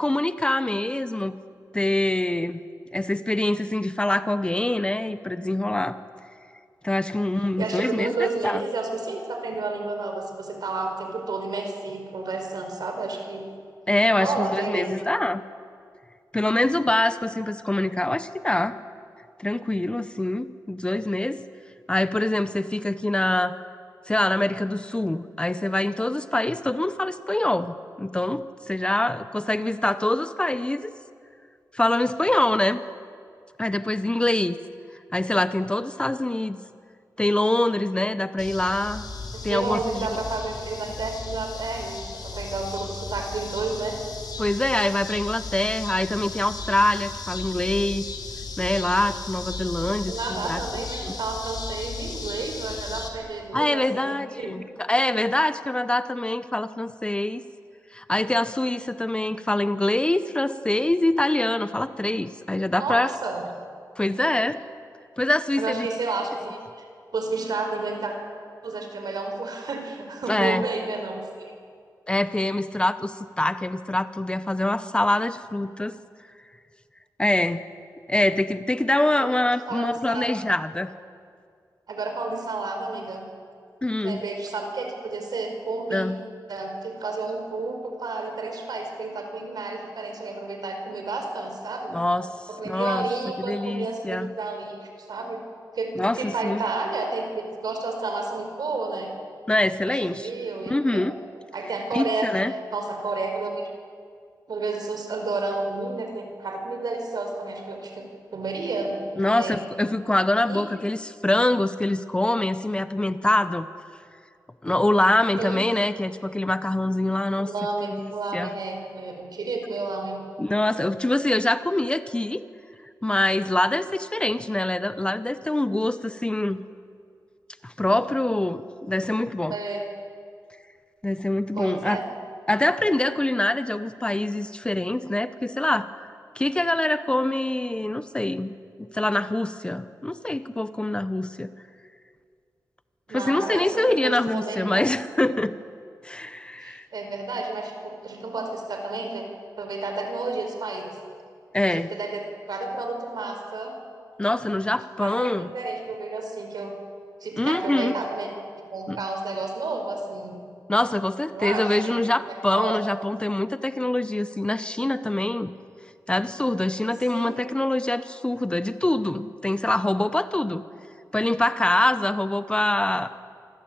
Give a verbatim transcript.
comunicar mesmo, ter essa experiência, assim, de falar com alguém, né, e para desenrolar. Então, acho que um, dois meses deve estar. É o suficiente para aprender uma língua nova, se você tá lá o tempo todo imersivo, conversando, sabe? Acho que... É, eu acho que uns dois meses dá. Para menos o básico, assim, para se comunicar, eu acho que dá. Tranquilo, assim, dois meses. Aí, por exemplo, você fica aqui na, sei lá, na América do Sul. Aí você vai em todos os países, todo mundo fala espanhol. Então, você já consegue visitar todos os países falando espanhol, né? Aí depois inglês. Aí, sei lá, tem todos os Estados Unidos. Tem Londres, né? Dá pra ir lá. Tem algumas... Dá pra fazer na teste da terra, pra pegar um pouco do sotaque dos dois, né? Pois é, aí vai pra Inglaterra. Aí também tem a Austrália, que fala inglês. Né, lá, tipo, Nova Zelândia. Assim, também fala francês e inglês, mas já dá pra aprender. Ah, é verdade. É verdade, Canadá também, que fala francês. Aí tem a Suíça também, que fala inglês, francês e italiano, fala três. Aí já dá Nossa. pra... Pois é. Pois é, a Suíça... Mas, gente... sei lá, acho que se fosse misturar a língua, acho que é melhor um... É. Não tem, né, não, assim. É, porque ia misturar o sotaque, ia misturar tudo, ia fazer uma salada de frutas. É... É, tem que, tem que dar uma, uma, uma planejada. Agora, falando de salada, amiga, hum. lembrei, sabe o que, que podia ser? Comida. Ah. Tem que fazer um grupo para diferentes países, tentar culinárias diferentes, também aproveitar e comer bastante, sabe? Nossa, nossa, língua, que delícia. Língua, sabe? Porque nossa, quem sai da Itália, tem, eles gostam da massa muito boa, né? Não, é excelente. Uhum. Aí tem a Coreia, pizza, né? Nossa, a Coreia, quando eu por vezes adorando muito, tem cada comida deliciosa também, acho que eu, acho que eu comeria. Nossa, é. eu fico com água na boca, aqueles frangos que eles comem, assim, meio apimentado. O lamen também, né, que é tipo aquele macarrãozinho lá, nossa, lamen, que delícia. Lamen, é, eu queria comer lamen. Nossa, eu, tipo assim, eu já comi aqui, mas lá deve ser diferente, né, lá deve ter um gosto, assim, próprio, deve ser muito bom. É. Deve ser muito bom. É. Até aprender a culinária de alguns países diferentes, né? Porque, sei lá, o que, que a galera come, não sei, sei lá, na Rússia. Não sei o que o povo come na Rússia. Tipo assim, não sei nem se eu iria na Rússia, mas... É verdade, mas a gente não pode esquecer também, né? Aproveitar a tecnologia dos países. É. Porque deve ter cada produto massa. Nossa, no Japão. É diferente, eu vejo assim, que eu tive que aproveitar também, comprar uns negócios novos, assim. Nossa, com certeza, eu vejo no Japão, no Japão tem muita tecnologia, assim, na China também, é absurdo, a China tem uma tecnologia absurda, de tudo, tem, sei lá, robô pra tudo, pra limpar a casa, robô pra,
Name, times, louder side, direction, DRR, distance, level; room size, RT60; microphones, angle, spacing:
voice 1, 0.0-1.4 1.7-2.6 2.9-6.0 6.8-8.6 13.9-15.4 16.3-18.8 19.4-21.4 21.9-23.6 24.1-30.9 31.7-32.8 33.6-34.6 35.1-36.6 37.2-39.0 39.4-40.1 44.4-48.1 48.6-50.6 51.0-51.2 53.5-57.4 57.9-63.1 64.0-64.6 65.2-65.9 70.3-70.6 72.1-76.0 77.2-77.6 78.1-80.9 83.8-84.2 85.9-86.2 91.9-93.1 93.4-94.3 95.9-96.6 99.5-100.3 100.7-101.2 101.9-102.5 109.2-113.7 114.6-117.5 117.9-118.5 120.4-122.4 123.0-126.6 127.6-129.5 131.0-132.0 132.5-135.9 136.4-138.5 138.9-141.5 143.1-145.5 146.0-146.9 151.5-151.9 154.2-155.5 157.4-158.0 158.9-159.0 160.7-165.5 166.1-170.6 171.1-173.1, left 1 dB, 15° left, 12 dB, 0.8 m, -24 dB
voice 2, 7.6-13.4 14.2-14.9 39.3-44.0 50.1-54.5 62.8-63.4 65.6-66.8 67.1-68.1 68.6-71.5 79.2-79.3 79.7-80.3 81.9-83.2 84.0-86.1 86.5-91.9 92.6-95.4 95.7-99.1 99.8-101.1 101.5-102.3 102.7-103.7 104.5-108.0 108.3-109.6 110.5-110.6 115.4-115.6 117.4-120.2 129.5-129.8 131.5-132.0 143.1-143.7 144.0-144.8 146.6-149.2 149.6-150.9 151.7-153.7 155.0-156.7 157.2-158.3 158.7-160.4 161.3-162.0 162.3-162.7 167.1-167.3 172.9-173.0, right 3 dB, 75° right, 4 dB, 5.0 m, -31 dB
sound 1, 38.4-53.1, left 4 dB, 80° left, 3.7 m, -36 dB
26.0 x 25.5 x 8.8 m, 2.2 s
wide cardioid pair, 175°, 7 cm